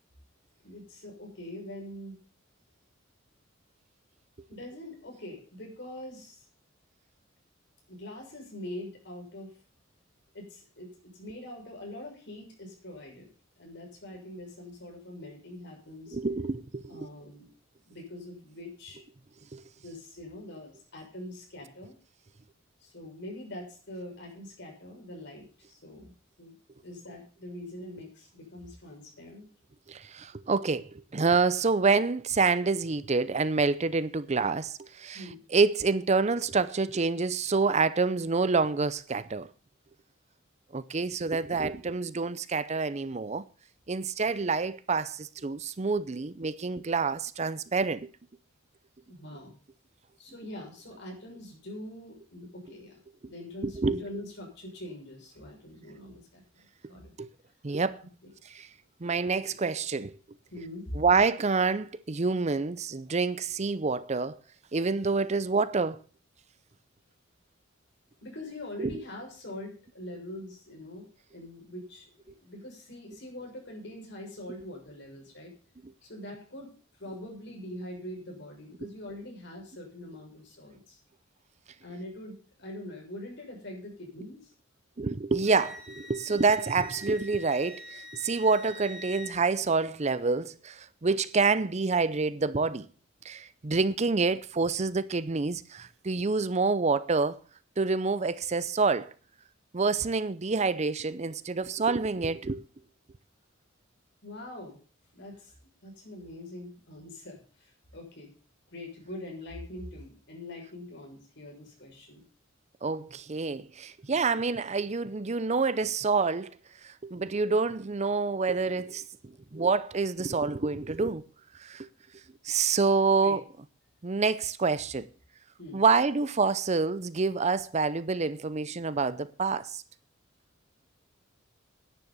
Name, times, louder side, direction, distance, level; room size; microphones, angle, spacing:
voice 1, 0.6-2.2 4.5-6.4 7.9-9.5 10.3-13.3 13.6-16.2 16.9-17.5 17.8-19.0 19.8-22.0 22.8-26.1 26.4-26.5 26.8-29.5 35.1-35.4 41.8-41.9 49.1-49.5 50.2-53.0 53.3-57.1 60.5-61.0 68.2-75.5 76.0-76.7 77.0-81.0 81.8-84.5 104.2-104.8 105.1-105.5 105.8-108.3 108.7-112.2 123.2-123.4 125.6-125.8, left 1 dB, 60° left, 6.4 m, -43 dB
voice 2, 16.1-17.1 19.5-19.6 29.9-39.5 40.7-43.4 43.9-48.1 53.8-54.0 57.2-57.3 57.6-58.0 58.5-58.7 59.0-60.2 60.9-64.4 64.7-66.0 68.8-68.9 85.0-92.9 93.2-97.4 97.8-99.1 99.7-102.6 112.8-116.6 116.8-121.2 121.6-121.9 122.4-123.4 124.0-125.1 125.7-129.8, right 4 dB, 35° right, 0.6 m, -27 dB
Wind instrument woodwind instrument, 85.4-89.3, left 1 dB, 55° right, 4.1 m, -45 dB
10.5 x 9.9 x 7.0 m
head